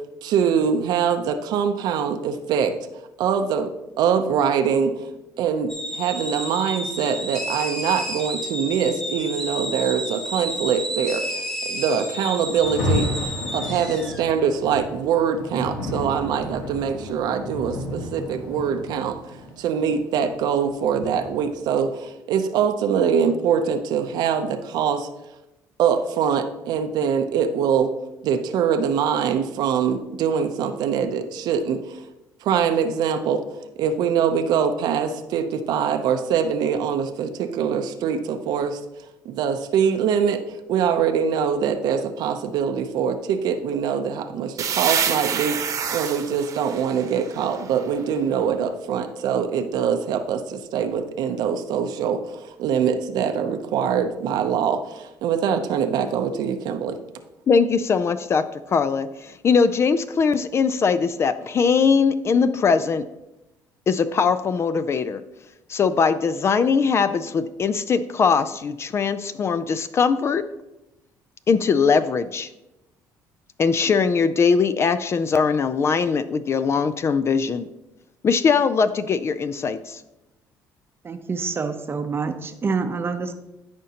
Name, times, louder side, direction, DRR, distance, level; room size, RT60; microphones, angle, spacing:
voice 1, 0.2-2.8 3.2-4.9 5.4-13.1 13.5-19.2 19.6-25.1 25.8-27.9 28.2-32.0 32.4-33.4 33.8-38.8 39.3-40.4 40.7-57.0, right 7 dB, 75° right, 7 dB, 0.6 m, -23 dB
sound 1, 5.7-14.2, equal, 15° left, 2.2 m, -31 dB
Rain, 12.5-21.6, left 1 dB, 85° left, 1.5 m, -32 dB
sound 2, 44.6-48.2, right 7 dB, 50° right, 0.9 m, -28 dB
voice 2, 57.5-63.0 63.9-65.2 65.7-70.4 71.5-72.5 73.6-77.7 78.2-80.0, left 5 dB, 40° left, 12 dB, 0.4 m, -21 dB
voice 3, 81.0-83.4, right 4 dB, 35° right, 8 dB, 0.6 m, -27 dB
13.0 x 5.1 x 2.8 m, 0.94 s
cardioid pair, 100°, 7 cm